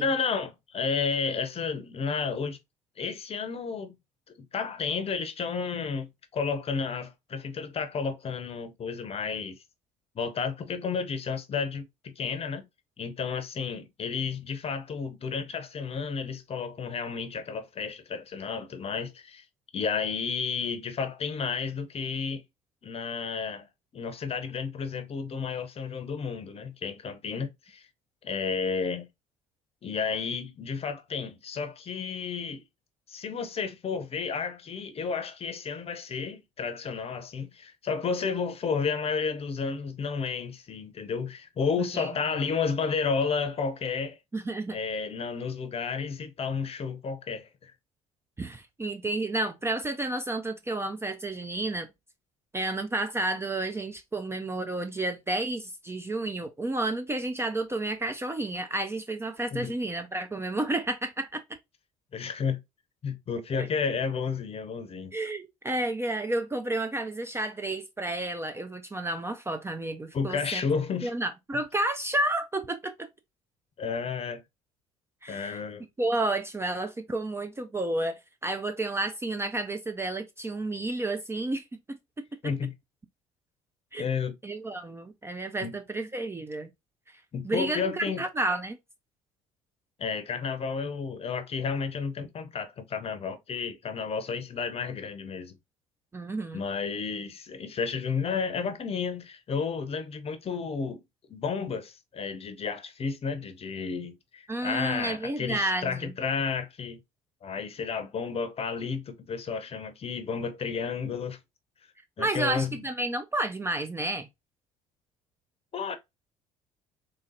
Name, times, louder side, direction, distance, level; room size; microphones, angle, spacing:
voice 1, 0.0-2.6 3.0-4.0 4.4-9.6 10.1-12.6 13.0-19.4 19.7-22.4 22.8-23.7 23.9-27.8 28.2-29.1 29.8-32.6 33.1-44.2 44.7-47.7 59.5-59.7 62.1-62.6 63.0-65.1 70.1-71.1 73.8-74.4 75.3-75.9 82.4-82.7 84.0-84.3 85.6-85.8 87.3-88.2 90.0-95.5 96.5-101.0 101.3-107.0 107.4-111.4 112.2-112.8 115.7-116.0, left 5 dB, 35° left, 0.7 m, -32 dB
voice 2, 41.8-42.1 44.3-44.8 48.4-51.9 52.5-61.4 63.6-63.7 65.1-70.6 71.0-73.1 75.2-75.6 76.0-82.0 83.9-84.0 84.4-86.7 87.1-88.8 96.1-96.6 104.5-106.1 112.2-114.3, right 2 dB, 15° right, 0.4 m, -31 dB
3.8 x 3.3 x 2.6 m
figure-of-eight pair, 55°, 18 cm